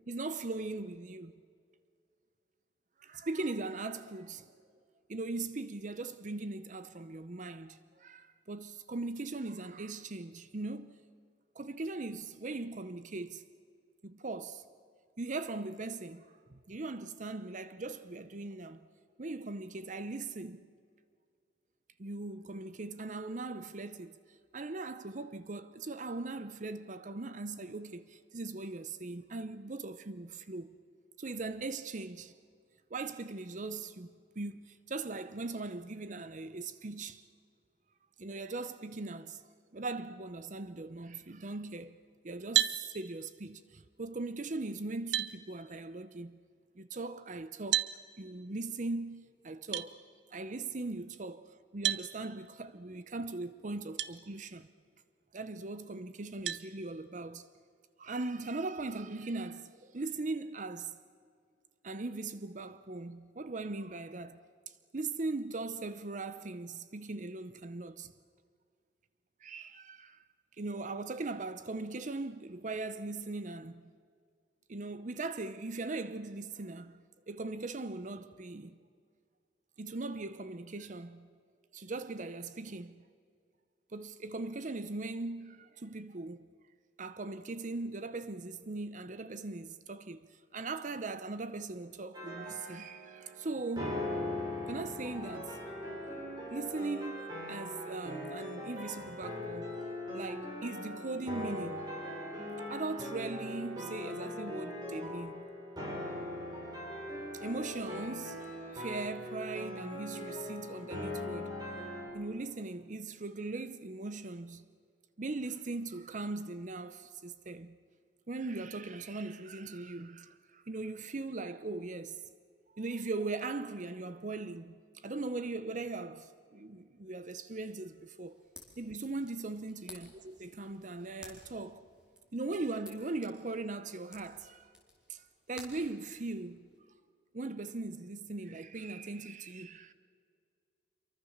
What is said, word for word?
It's not flowing with you. Speaking is an output. You know, you speak, you're just bringing it out from your mind. But communication is an exchange, you know. Communication is when you communicate, you pause, you hear from the person. Do you understand me? Like just what we are doing now. When you communicate, I listen, you communicate, and I will now reflect it. I will now ask, I hope you got, so I will now reflect back, I will now answer you, okay, this is what you are saying, and both of you will flow. So it's an exchange. White speaking is just you, you just like when someone is giving an, a, a speech, you know, you're just speaking out. Whether the people understand it or not, you don't care. You just said your speech. But communication is when two people are dialoguing. You talk, I talk. You listen, I talk. I listen, you talk. We understand, we, co- we come to a point of conclusion. That is what communication is really all about. And another point I'm looking at, listening as an invisible backbone. What do I mean by that? Listening does several things speaking alone cannot. You know, I was talking about communication requires listening, and you know, without a, if you're not a good listener, a communication will not be, it will not be a communication. It should just be that you're speaking. But a communication is when two people are communicating, the other person is listening, and the other person is talking. And after that, another person will talk, will listen. So, we're not saying that listening as um, an invisible backbone, like, is decoding meaning. Adults rarely say exactly what they mean. Emotions, fear, pride, and history sit underneath word. When you're listening, it regulates emotions. Being listened to calms the nerve system. When you are talking and someone is listening to you, you know, you feel like, oh yes. You know, if you were angry and you are boiling, I don't know whether you, whether you have you have experienced this before. Maybe someone did something to you and they calm down, they talk. You know, when you are when you are pouring out your heart, that's the way you feel when the person is listening, like paying attention to you.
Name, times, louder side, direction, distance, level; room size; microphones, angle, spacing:
voice 1, 0.1-1.3 3.0-4.5 5.1-11.0 11.5-13.4 14.0-14.6 15.2-18.9 19.2-20.7 22.0-30.8 31.2-32.3 32.9-37.2 38.2-39.4 39.7-42.0 42.2-46.4 46.8-47.9 48.2-50.0 50.3-51.4 51.7-54.7 55.3-57.5 58.0-61.0 61.8-68.1 69.4-70.2 70.6-73.9 74.7-78.8 79.8-81.3 81.7-83.0 83.9-86.5 87.0-90.3 90.5-94.1 94.7-95.6 96.5-99.8 100.1-101.9 102.7-105.4 107.3-111.6 112.1-114.7 115.2-117.8 118.3-122.2 122.7-128.4 128.8-131.9 132.3-134.7 135.1-136.7 137.3-139.9, right 3 dB, 45° right, 0.7 m, -40 dB
sound 1, 42.5-42.8 44.5-44.6 45.1-45.3 47.7-47.9 49.7-49.9 51.8-52.1 54.0-54.1 54.8-54.9 56.5-56.7, right 13 dB, 80° right, 1.0 m, -29 dB
sound 2, 92.1-112.0, left 1 dB, 25° right, 7.6 m, -40 dB
sound 3, 128.2-136.8, left 1 dB, 5° right, 4.2 m, -56 dB
27.0 x 24.0 x 7.2 m
head